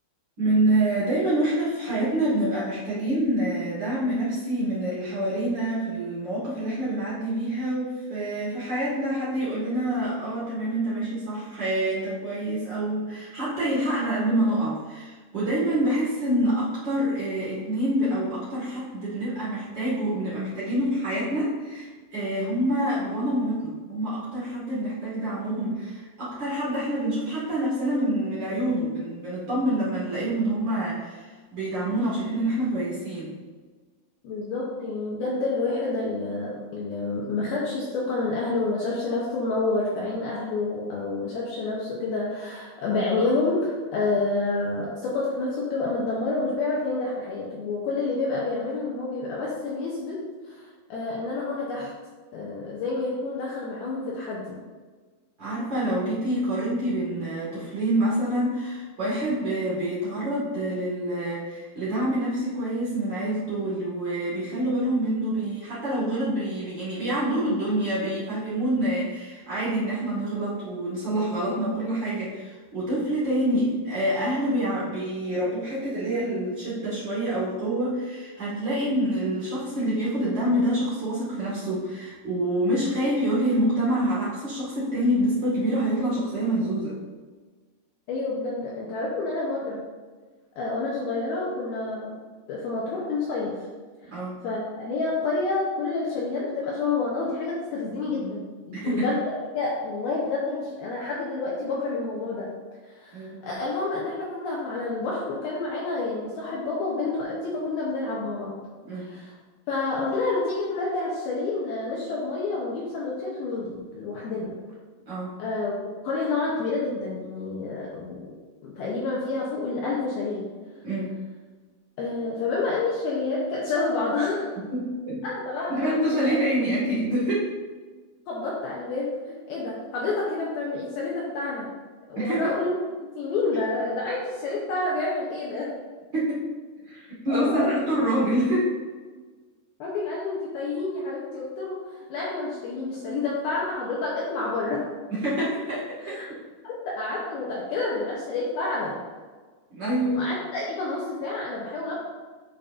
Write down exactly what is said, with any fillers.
من دايمًا وإحنا في حياتنا بنبقى محتاجين دعم نفسي من اللي حوالينا في المواقف اللي إحنا بنعدّي بيها، وفي في حياتنا حد يقول لنا آه تمام أنت ماشي صح، آه، أنت كويس، أو حتى يلحقنا قبل ما نُقع. ودايمًا باحس إن أكتر آآ اتنين ب أو أكتر حد بنبقى محتاجه بنبقى محتاجينه في حياتنا آآ هُم بابانا ومامتنا، هُم أكتر حد بنحتاج دعمهم، أكتر حد إحنا بنشوف حتى نفسنا من من عيوبه، بن بنتطمن لمّا نلاقيهم إن هُم بيدعمونا وشايفين إن إحنا كويسين. بالضبط، يعني بجد الواحد ال اللي ما خدش الثقة من أهله وما شافش نَفْسه منوّر في عين أهله أو ما شافش نَفْسه كده بعينيهم، آآ ثقته في نَفْسه بتبقى متدمّرة ومش بيعرف ينجح في حياته، وكل اللي بيبقى بيعمله إن هو بيبقى بس بيثبت آآ إن أنا أهو نجحت، آآ زي ما يكون دخل معاهم في تحدي. عارفة لو جيتِ قارنتِ بين طفلين مثلًا، واحد ب بيتعرّض لل لدعم نفسي كويس من عيلته وال وبيخلّوا بالهم منه، بي حتى لو غلط بي بي يعني بيعدّوا له الدنيا، بيفهّموه إن عادي إن إحنا نغلط ونصلّح غلطنا وكل حاجة. وطفل تاني آآ أهله بيع بيربّوه بحتّة اللي هي الشِدّة شوية أو القوة، هتلاقي إن الشخص اللي بياخد الدعم ده شخص واثق في نفسه، ومش خايف يواجه المجتمع، على عكس الشخص التاني بنسبة كبيرة هيطلع شخصية مهزوزة. أيوه بجد، أنت عارف إن أنا مرّة آآ وأنا صغيرة كنا في مطروح بنصيّف، آه. فهي قرية كل الشاليهات بتبقى شبه بعضها ودي حاجة بتستفزني جدًا، بجد حاجة والله بجد مش أنا لحد دلوقتي باكره الموضوع ده. إمم. أ المهم إن إحنا كنا ف على البحر وكان معانا يعني صاحب بابا وبنته قدّي فكنا بنلعب مع بعض، إمم. فقُلت لها ما تيجي أمّا نرجع الشاليه ن نشرب مَيّة ونجيب ساندوتشات ونيجي لوحدنا. آه. آآ والقرية طبعًا كبيرة جدًا يعني وتقريبًا فيها فوق الألف شاليه. إمم. آآ فبما إن الشاليهات كانت شبه بعضها واحدة، واحدة دخلتوا رُحت شاليه تاني أكيد. خبّطت على الباب، "إيه ده حضرتك هنا بتعمل إيه؟ الشاليه ده بتاعنا." وأنا أقول له: "أنتِ مين ده؟ ده عايش الشاليه بتاعنا بيعمل إيه ده؟" لو آه، صرّختوا الراجل. الراجل قال لي: "أنتِ تايهين يا حبيبتي." قُلت له: "لأ إحنا مش تايهين، الشاليه ده بتاعنا حضرتك اطلع برّه." قعدت متأكدة إن ده الشاليه بتاعنا، أيوه. وقعدت تقريبًا نُص ساعة أنا باحاول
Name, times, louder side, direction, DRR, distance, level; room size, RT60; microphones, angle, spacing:
voice 1, 0.4-33.3 55.4-87.0 94.1-94.4 98.7-99.0 103.1-103.5 108.8-109.1 115.1-115.4 120.8-121.2 124.7-125.2 125.7-127.5 132.1-132.5 136.1-136.4 136.8-138.7 145.1-146.4 149.7-150.2, right 1 dB, 75° right, -9 dB, 1.0 m, -26 dB
voice 2, 34.2-51.9 52.3-54.6 88.1-89.8 90.6-92.1 92.5-93.7 94.0-94.2 94.4-98.5 98.8-99.2 99.5-102.5 102.8-108.6 108.9-109.3 109.7-114.6 115.4-115.8 116.0-118.4 118.6-120.4 122.0-124.5 125.2-126.4 128.3-131.7 132.1-132.7 133.2-135.7 137.3-137.8 139.8-144.9 146.0-146.3 146.6-149.0 150.0-152.0, left 3 dB, 80° left, -5 dB, 2.2 m, -29 dB
11.0 x 5.2 x 2.7 m, 1.4 s
omnidirectional pair, 5.6 m